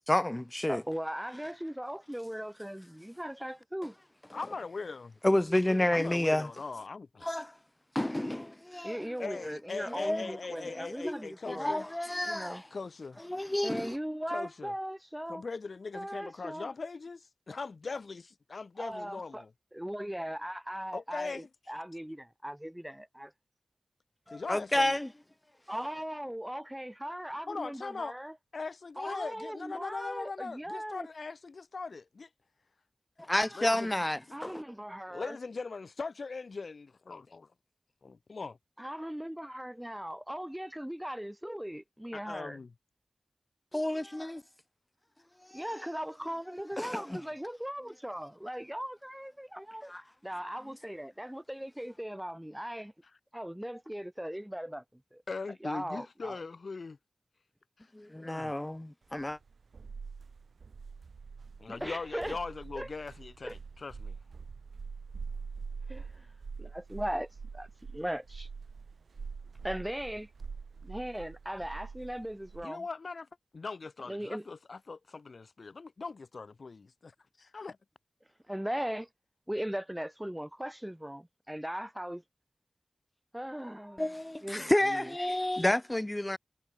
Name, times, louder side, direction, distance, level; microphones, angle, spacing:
voice 1, 0.1-0.8 5.2-6.5 7.2-7.5 7.9-9.1 10.0-10.2 11.0-11.2 11.5-12.6 13.3-14.0 24.3-25.1 33.3-34.6 43.7-44.4 45.5-45.7 46.8-47.2 49.9-50.0 57.9-59.4 84.0-86.4, left 1 dB, 20° left, 6.0 m, -30 dB
voice 2, 0.7-3.9 8.8-11.7 12.2-12.6 13.6-15.4 15.9-16.7 18.8-19.4 19.7-23.3 25.7-28.3 29.0-31.1 34.3-35.4 38.8-42.6 45.5-49.9 50.2-52.9 53.3-54.8 55.1-55.2 55.6-56.4 61.7-62.4 62.8-62.9 63.4-63.5 65.9-66.3 66.6-67.3 67.5-68.5 69.6-70.3 70.8-72.8 74.1-74.4 78.5-79.1 79.5-82.2 83.3-84.1 84.4-85.1, equal, 10° right, 4.3 m, -38 dB
voice 3, 4.3-5.2 5.9-7.3 9.2-11.9 12.7-13.2 14.3-14.7 15.3-19.5 20.9-21.7 24.3-25.0 27.5-28.2 28.5-32.3 33.5-33.9 35.1-37.5 38.0-38.6 42.1-42.7 53.0-53.1 55.3-57.0 57.8-57.9 58.1-58.5 61.6-64.2 72.6-73.3 73.5-77.8, left 4 dB, 75° left, 6.8 m, -40 dB
pasos suaves en superboard, 59.2-72.6, right 5 dB, 90° right, 4.0 m, -44 dB
cardioid pair, 40°, 0 cm